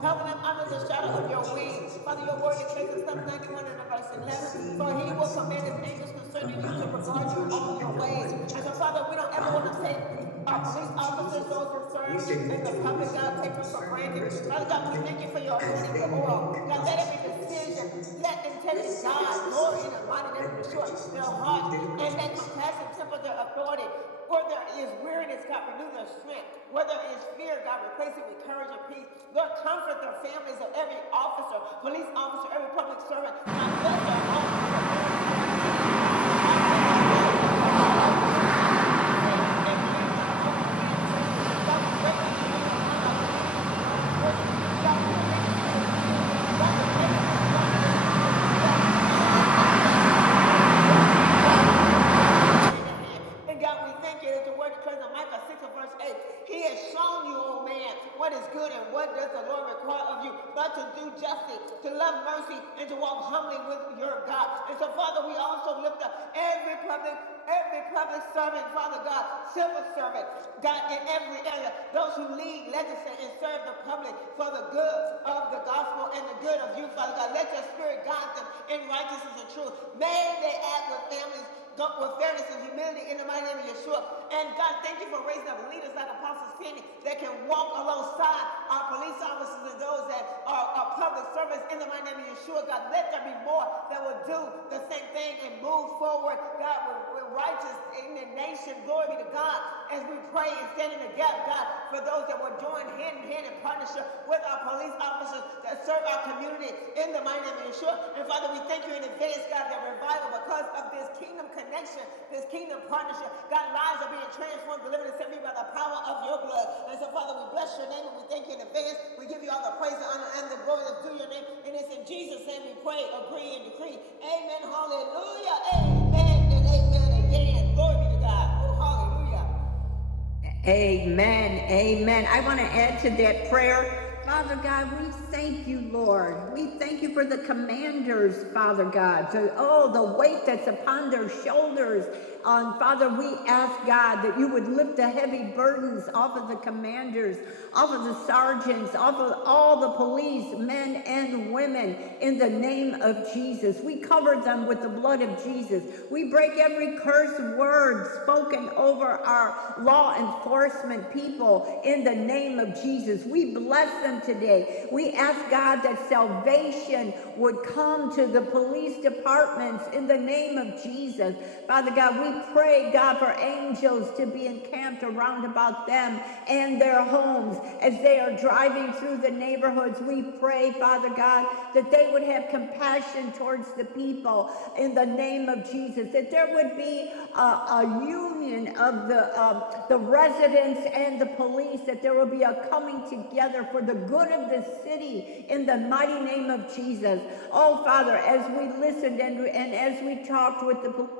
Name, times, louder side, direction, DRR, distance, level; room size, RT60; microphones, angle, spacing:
voice 1, 0.0-4.5 4.8-6.6 7.1-8.3 8.5-10.0 10.5-12.2 12.5-14.1 14.5-16.4 16.7-17.9 18.2-20.9 21.1-21.6 22.0-23.9 24.3-26.4 26.7-29.0 29.3-67.2 67.5-70.2 70.6-81.5 81.7-129.5, right 3 dB, 30° right, 3 dB, 2.5 m, -31 dB
voice 2, 0.6-3.6 4.1-5.9 6.4-8.7 9.4-11.5 12.0-15.1 15.6-17.0 17.2-18.1 18.7-19.8 20.4-22.5 132.6-132.8, left 1 dB, 80° left, 2 dB, 4.0 m, -35 dB
sound 1, 33.5-52.7, right 1 dB, 5° right, 0.8 m, -23 dB
Bass guitar, 125.7-135.4, equal, 70° right, 5.4 m, -25 dB
voice 3, 130.4-201.1, left 4 dB, 55° left, 9 dB, 0.9 m, -24 dB
26.5 x 19.5 x 8.7 m, 2.9 s
head